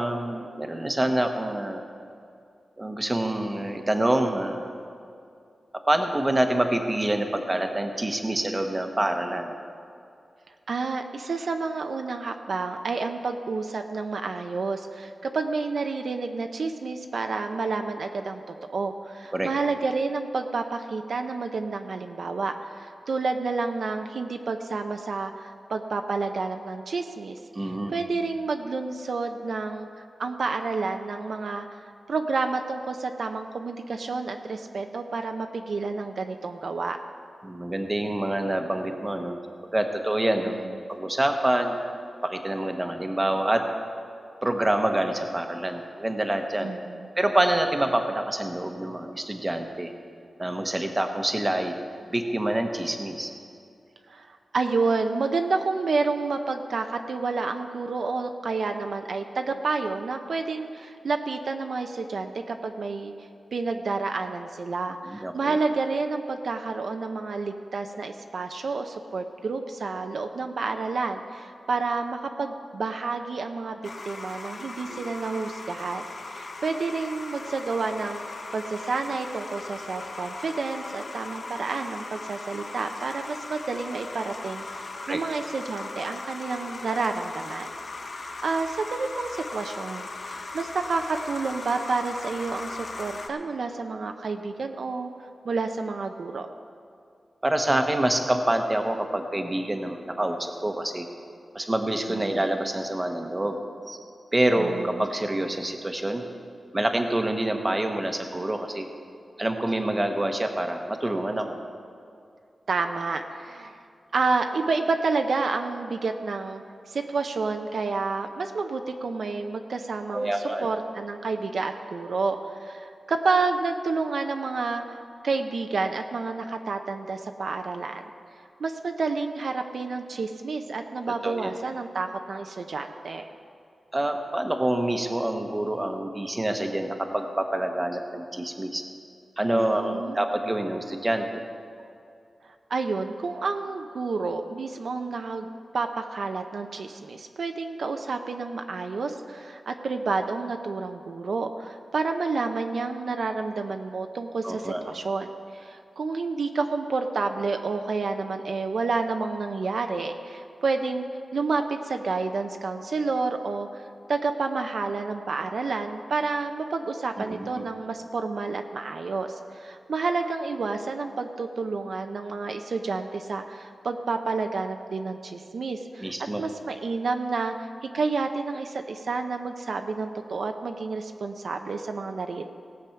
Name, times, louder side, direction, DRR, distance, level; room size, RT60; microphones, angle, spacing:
voice 1, 0.0-1.8 2.8-4.8 5.9-9.5 19.3-19.5 27.5-27.9 37.4-39.4 39.7-40.5 40.9-41.8 42.2-43.6 44.4-46.7 47.2-49.9 50.4-51.7 52.1-53.3 65.1-65.6 74.8-75.0 85.1-85.2 97.4-101.1 101.5-103.6 103.9-104.0 104.3-106.2 106.7-108.9 109.4-111.6 120.1-120.7 131.2-131.5 133.9-138.8 139.4-141.4 141.8-141.9 154.4-154.8 167.3-167.6 176.0-176.4, right 1 dB, 20° right, 5 dB, 1.0 m, -26 dB
voice 2, 10.7-18.4 18.7-31.7 32.1-37.0 46.6-47.0 54.1-63.1 63.5-73.8 74.0-87.7 88.2-95.1 95.4-96.5 102.2-102.5 104.5-104.9 112.7-113.8 114.1-120.3 120.6-128.1 128.6-133.3 139.5-140.2 142.7-145.5 145.7-155.3 155.5-161.0 161.3-176.1 176.4-177.7 177.9-182.4, right 4 dB, 70° right, 5 dB, 0.6 m, -29 dB
sound 1, 73.8-93.3, left 3 dB, 50° left, 1.0 m, -38 dB
18.0 x 7.8 x 5.8 m, 2.4 s
wide cardioid pair, 140°, 0 cm